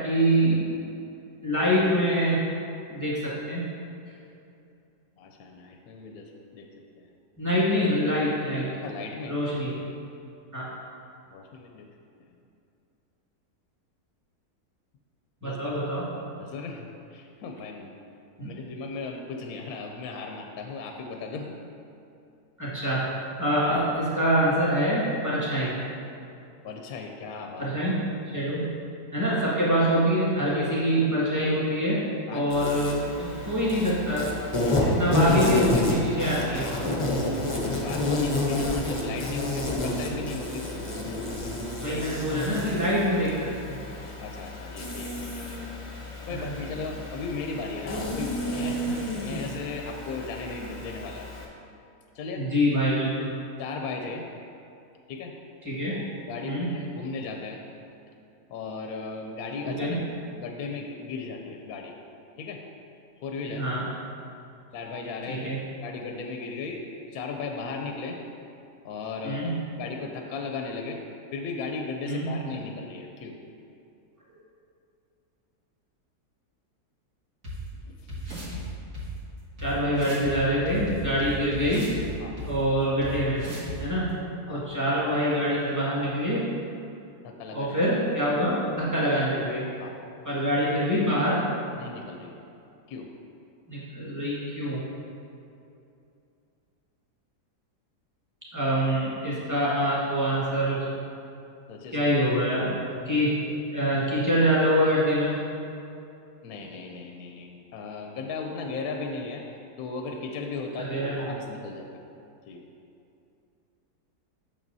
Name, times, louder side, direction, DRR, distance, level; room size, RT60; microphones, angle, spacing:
voice 1, 0.0-0.7 1.4-2.4 2.9-3.6 7.4-8.7 9.3-9.8 10.5-10.7 15.4-16.0 18.4-18.5 22.6-23.0 23.4-25.8 27.6-27.9 28.3-28.6 29.1-32.0 32.3-34.3 34.8-36.7 41.8-43.8 46.3-46.5 52.3-53.3 55.6-56.0 56.4-56.7 59.8-60.0 63.5-63.8 65.3-65.6 69.2-69.5 72.0-72.3 79.6-81.9 82.4-83.5 83.8-84.1 84.5-86.5 87.5-89.6 90.2-91.4 93.7-94.8 98.5-100.9 101.9-102.7 103.0-103.3 103.7-105.3 110.8-111.2, equal, 10° right, -8 dB, 1.6 m, -25 dB
voice 2, 5.2-6.7 7.0-7.1 8.8-9.4 11.3-11.9 12.2-12.3 15.4-15.8 16.3-17.9 18.4-21.5 26.6-27.7 30.5-30.8 32.3-32.7 37.7-40.7 44.2-45.6 46.3-51.3 52.1-52.8 53.6-54.2 55.1-55.3 55.7-57.6 58.5-60.0 60.3-61.9 62.4-62.6 63.2-63.6 64.7-66.8 67.1-68.2 68.8-71.0 71.3-73.4 77.8-78.1 82.2-82.4 84.5-84.7 87.2-87.8 89.8-89.9 91.8-92.3 92.9-93.1 101.7-102.1 106.4-109.4 109.8-111.9 112.5-112.6, left 4 dB, 70° left, 3 dB, 1.0 m, -36 dB
Insect, 32.5-51.4, left 1 dB, 30° left, 0.6 m, -30 dB
sound 1, 77.4-77.5 78.1-78.6 78.9-79.0 79.6-79.7 80.0-80.3 80.7-82.0 82.4-82.5 83.0-83.1 83.4-83.8, left 2 dB, 75° right, 2.3 m, -36 dB
8.6 x 6.3 x 2.7 m, 2.6 s
omnidirectional pair, 1.7 m